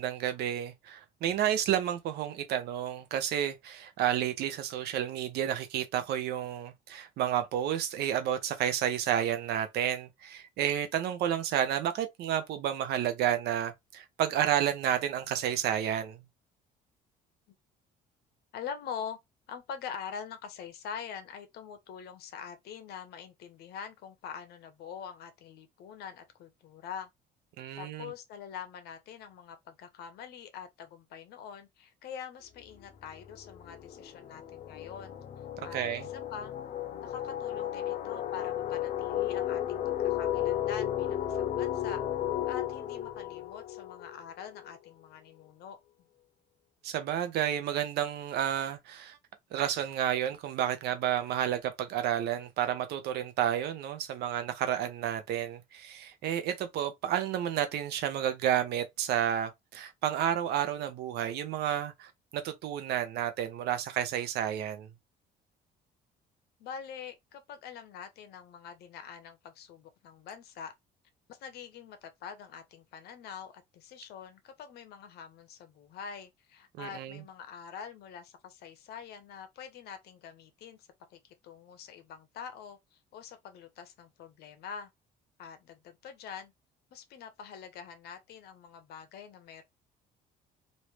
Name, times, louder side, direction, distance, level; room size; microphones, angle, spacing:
voice 1, 0.0-16.2 27.6-28.1 35.7-36.1 46.8-49.2 49.5-64.9 76.8-77.2, right 10 dB, 75° right, 0.8 m, -31 dB
voice 2, 18.5-19.2 19.5-27.1 27.8-35.2 35.6-36.5 37.0-42.0 42.5-45.8 66.6-70.7 71.3-84.9 85.4-86.5 86.9-89.6, left 7 dB, 75° left, 0.9 m, -44 dB
sound 1, 32.6-32.8 33.2-44.7, left 11 dB, 50° left, 0.5 m, -34 dB
3.2 x 2.7 x 3.2 m
cardioid pair, 110°, 17 cm